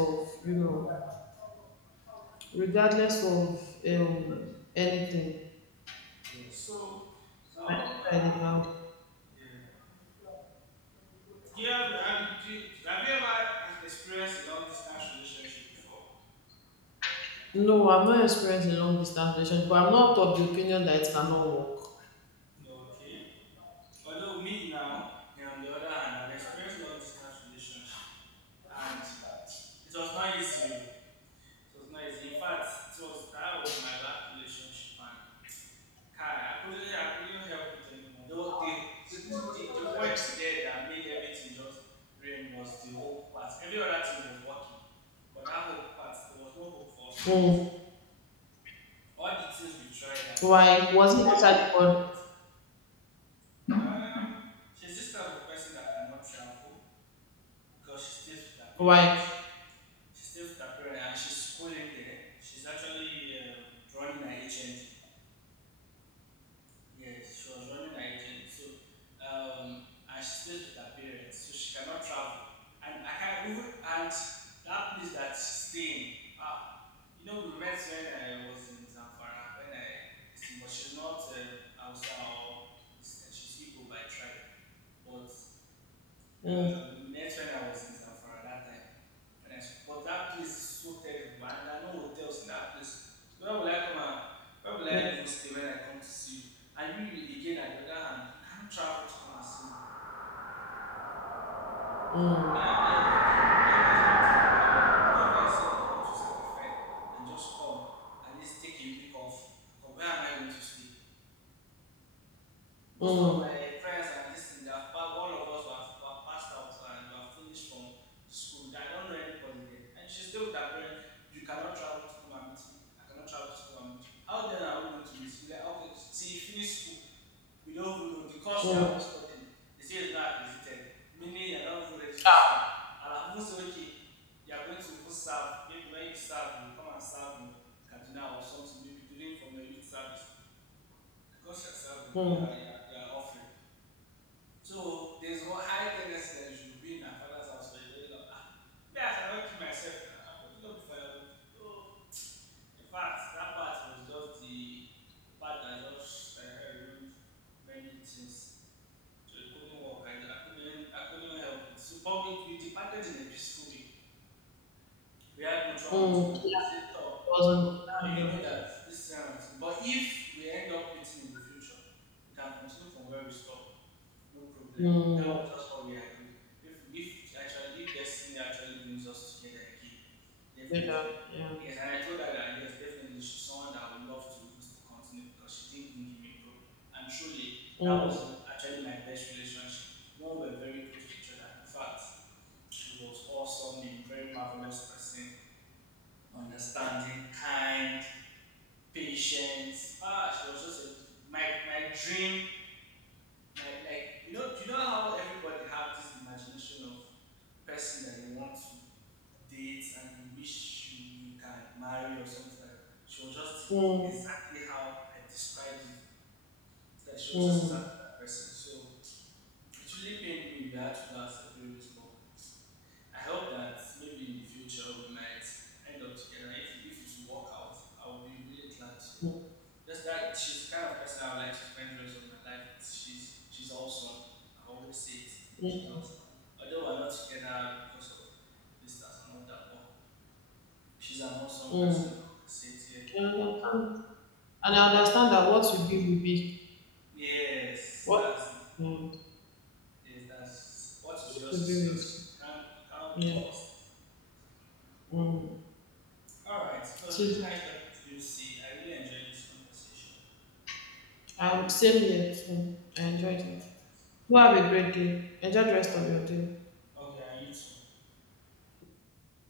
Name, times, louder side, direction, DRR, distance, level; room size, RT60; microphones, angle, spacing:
voice 1, 0.0-1.5 2.1-2.2 2.5-5.3 5.9-6.0 6.2-6.3 7.7-7.8 8.0-8.6 10.2-10.4 11.3-11.4 17.0-17.2 17.5-21.6 23.6-23.7 26.5-26.6 27.9-28.1 28.8-29.0 29.2-29.4 33.6-33.8 38.5-38.7 39.2-40.1 42.9-43.1 47.2-47.6 50.2-52.0 53.7-54.3 55.9-56.0 58.8-59.2 82.0-82.1 86.4-86.7 94.9-95.0 102.1-102.6 113.0-113.4 128.6-128.9 132.2-132.5 142.1-142.5 165.9-166.6 167.3-167.7 168.0-168.3 174.8-175.4 180.7-181.1 181.3-181.6 187.8-188.1 203.6-203.7 213.7-214.1 217.3-217.8 229.2-229.4 235.6-235.7 241.7-242.1 243.1-243.9 244.6-246.5 248.1-248.2 248.8-249.1 251.5-252.0 253.2-253.4 255.1-255.5 257.1-257.4 260.7-260.8 261.4-263.6 264.3-266.5, left 4 dB, 70° left, 4 dB, 0.4 m, -26 dB
voice 2, 6.3-8.4 9.2-9.7 11.5-16.0 22.6-23.2 23.9-25.1 25.3-28.0 28.7-29.2 29.5-30.8 31.4-35.2 35.5-35.6 36.1-41.8 42.2-44.8 45.3-47.4 49.2-50.5 51.3-51.4 53.7-54.3 54.7-56.8 57.7-59.1 60.1-64.9 66.9-68.7 69.2-69.8 70.1-72.4 72.8-74.3 74.6-76.1 76.4-76.6 77.2-80.0 80.3-82.6 83.0-84.3 85.0-85.4 86.5-88.8 89.4-93.0 93.4-94.2 94.6-96.4 96.7-99.8 102.5-106.7 107.1-107.8 108.2-109.4 109.8-110.9 112.9-117.9 118.3-122.8 123.1-124.0 124.2-127.0 127.6-129.5 129.8-130.8 131.1-132.6 133.0-133.9 134.4-137.6 137.9-140.2 141.4-143.4 144.6-148.4 148.9-151.2 151.5-151.8 152.1-152.3 152.8-154.8 155.4-157.1 157.6-158.5 159.3-163.8 165.3-167.2 167.9-171.8 172.3-173.6 174.3-174.9 175.2-176.3 176.6-179.9 180.5-181.1 181.6-186.5 186.9-187.5 187.8-189.8 190.2-192.1 192.7-195.3 196.3-198.1 198.9-202.5 203.5-206.9 207.7-208.8 209.4-212.8 213.1-216.0 217.0-219.1 219.7-222.1 222.4-222.5 223.1-225.6 225.8-227.7 227.9-229.2 229.9-234.2 234.6-235.4 235.7-238.2 238.8-239.8 241.0-242.2 242.5-243.1 243.6-243.7 244.8-245.1 247.1-248.6 250.0-253.6 254.8-255.0 256.4-260.2 263.5-263.6 265.8-266.1 266.9-267.8, equal, 55° right, -5 dB, 0.9 m, -41 dB
sound 1, 99.4-108.1, equal, 15° right, 0.5 m, -27 dB
3.1 x 3.1 x 2.5 m, 1.0 s
head